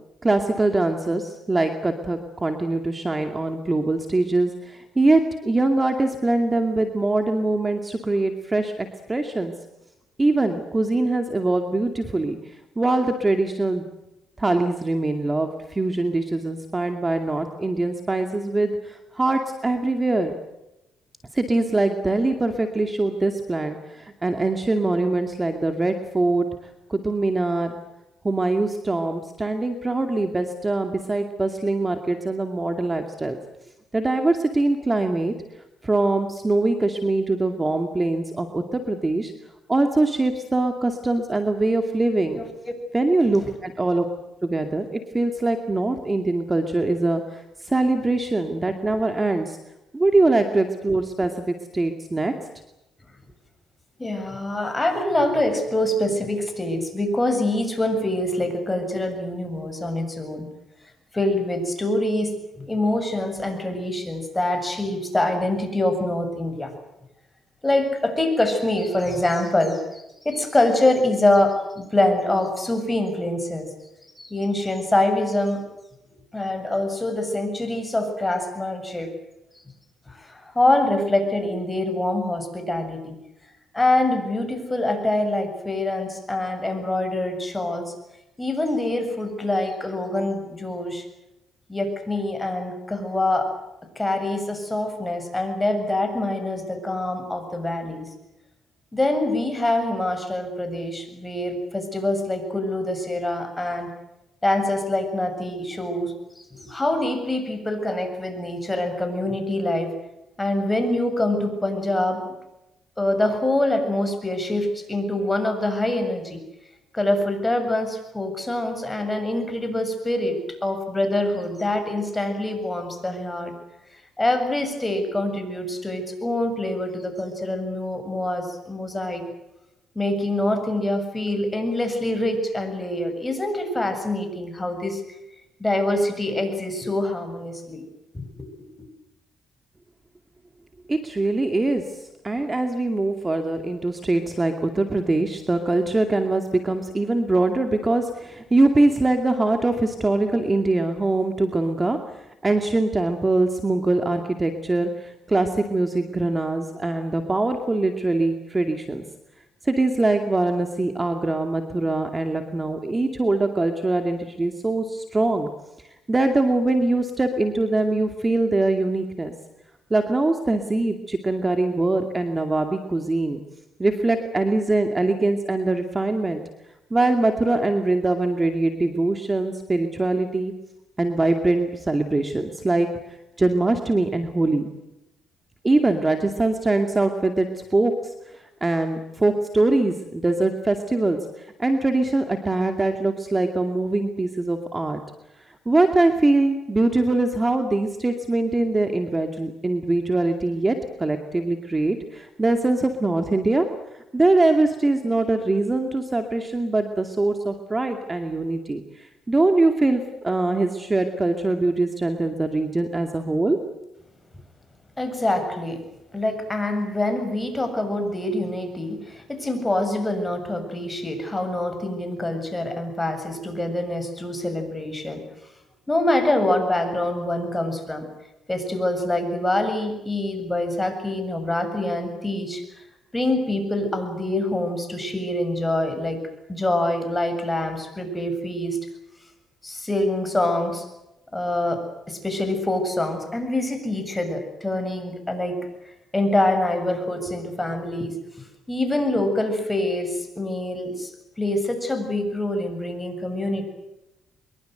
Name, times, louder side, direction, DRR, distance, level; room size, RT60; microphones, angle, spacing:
voice 1, 0.2-9.5 10.2-12.4 12.8-13.9 14.4-20.3 21.3-26.5 26.9-27.8 28.2-33.4 33.9-35.3 35.8-39.3 39.7-42.4 42.9-44.1 44.4-49.6 49.9-52.3 140.9-159.0 159.6-165.5 166.1-169.3 169.9-173.4 173.8-176.4 176.9-180.5 181.0-184.7 185.6-187.9 188.3-195.0 195.7-203.7 204.1-213.6, right 2 dB, 20° right, 6 dB, 2.4 m, -23 dB
voice 2, 54.0-60.5 61.1-66.8 67.6-73.7 74.2-75.6 76.3-79.1 80.1-83.2 83.7-87.9 88.4-91.1 91.7-93.5 94.0-98.1 98.9-103.9 104.4-109.9 110.4-112.2 113.0-116.4 116.9-123.5 124.2-129.2 130.0-135.0 135.6-137.8 138.4-138.7 215.0-215.8 216.1-225.2 225.9-228.1 228.5-232.6 233.1-236.2 236.5-238.8 239.6-240.9 241.3-245.6 246.1-248.1 248.7-253.6, left 1 dB, 15° left, 6 dB, 7.3 m, -25 dB
24.0 x 23.0 x 8.0 m, 0.93 s
cardioid pair, 90°, 0 cm